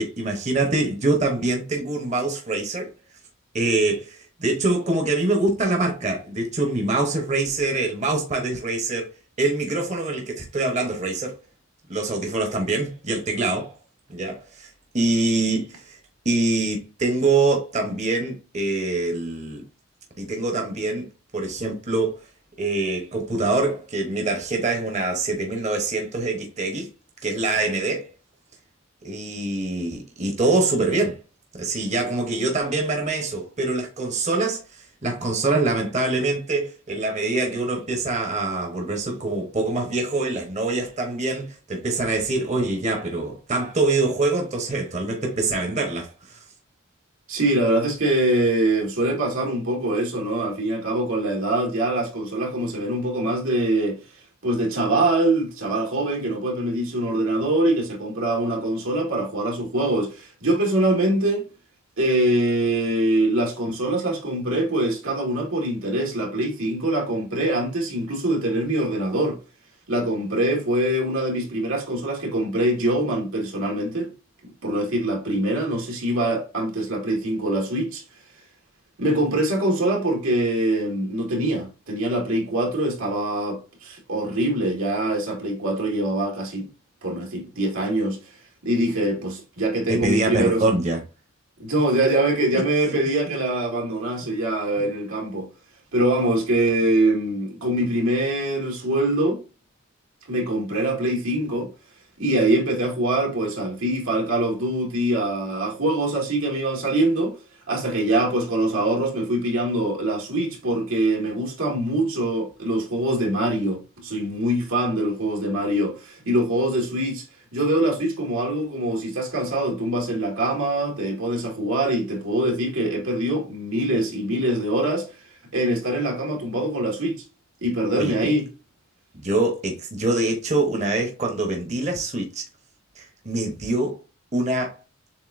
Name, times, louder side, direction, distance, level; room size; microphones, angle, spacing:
voice 1, 0.0-2.9 3.5-9.1 9.4-11.3 11.9-13.7 14.1-14.7 14.9-16.0 16.2-19.6 20.2-21.1 21.3-22.2 22.6-26.9 27.2-28.1 29.0-31.2 31.5-46.4 89.9-91.0 92.5-93.0 93.3-93.4 127.9-128.1 129.2-132.4 133.0-134.0 134.3-134.8, right 2 dB, 35° right, 0.9 m, -24 dB
voice 2, 47.3-54.0 54.4-61.5 62.0-69.4 69.9-74.1 74.4-78.0 79.0-86.7 87.0-88.2 88.6-90.6 91.6-95.5 95.9-99.4 100.3-101.7 102.2-107.4 107.7-117.2 117.5-125.1 125.5-127.2 127.6-128.5, right 1 dB, 85° right, 2.1 m, -23 dB
7.2 x 2.7 x 2.5 m
head